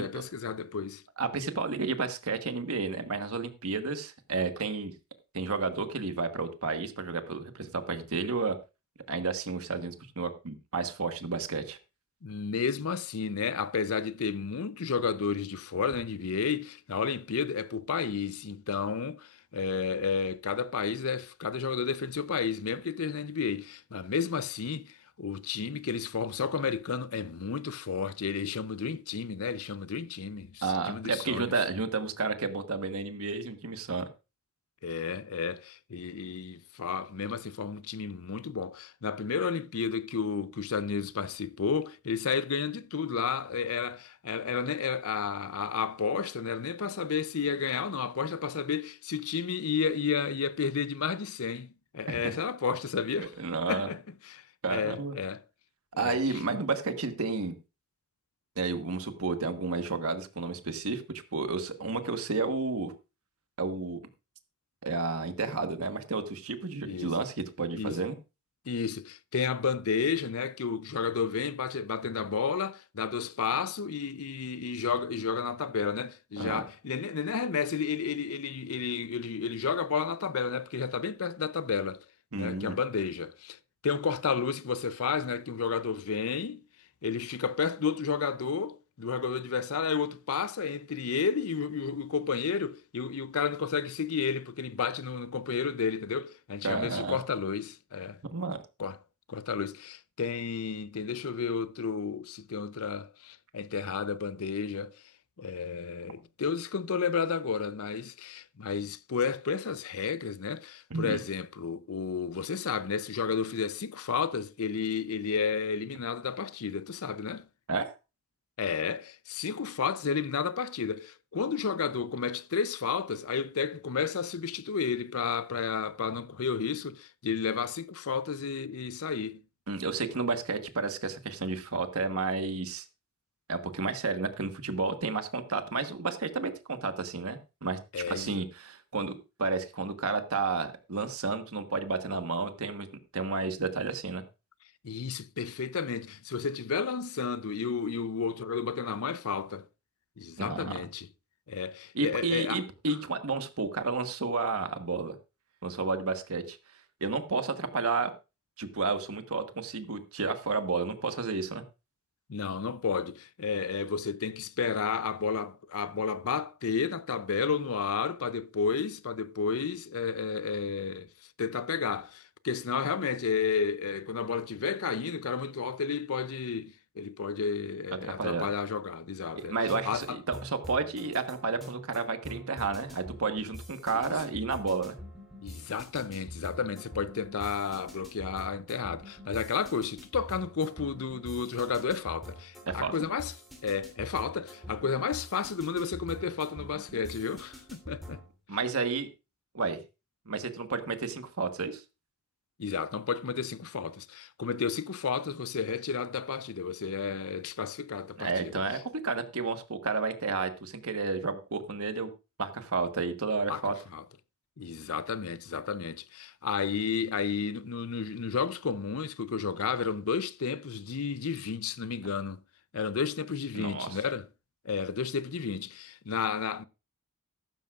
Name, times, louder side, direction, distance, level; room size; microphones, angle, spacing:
voice 1, 0.0-1.0 12.2-31.5 34.8-53.4 53.7-54.4 54.7-55.4 55.9-56.4 66.9-67.1 67.7-68.0 68.7-82.0 82.3-83.6 83.8-86.6 87.0-98.2 98.8-99.0 99.3-104.9 105.4-117.5 118.6-129.4 137.9-138.3 144.8-149.7 150.2-151.1 151.5-152.6 162.3-171.1 171.4-179.6 179.9-180.2 183.9-184.2 185.4-193.3 193.6-198.2 202.6-208.5 213.5-213.6 213.9-214.0 214.6-222.4 222.7-224.3 224.6-226.6, left 6 dB, 80° left, 0.6 m, -32 dB
voice 2, 1.2-4.9 5.3-8.6 9.1-11.8 30.6-34.1 52.1-52.2 53.4-53.9 54.6-55.1 56.0-57.6 58.6-61.0 61.3-62.9 63.6-64.0 64.8-68.2 76.4-76.6 82.3-82.7 96.6-97.2 98.3-98.6 110.9-111.2 117.7-117.9 129.7-132.8 133.5-137.8 138.1-139.1 139.4-142.9 143.1-144.2 150.4-150.8 151.9-155.2 155.6-156.6 157.0-158.1 158.6-161.6 178.0-178.5 179.4-185.0 192.7-192.9 198.5-199.1 199.5-199.8 200.3-201.8 208.2-212.1 212.4-213.8 223.5-224.0, right 4 dB, 80° right, 1.3 m, -31 dB
sound 1, 179.4-198.3, equal, ahead, 3.5 m, -46 dB
14.5 x 12.0 x 2.4 m
head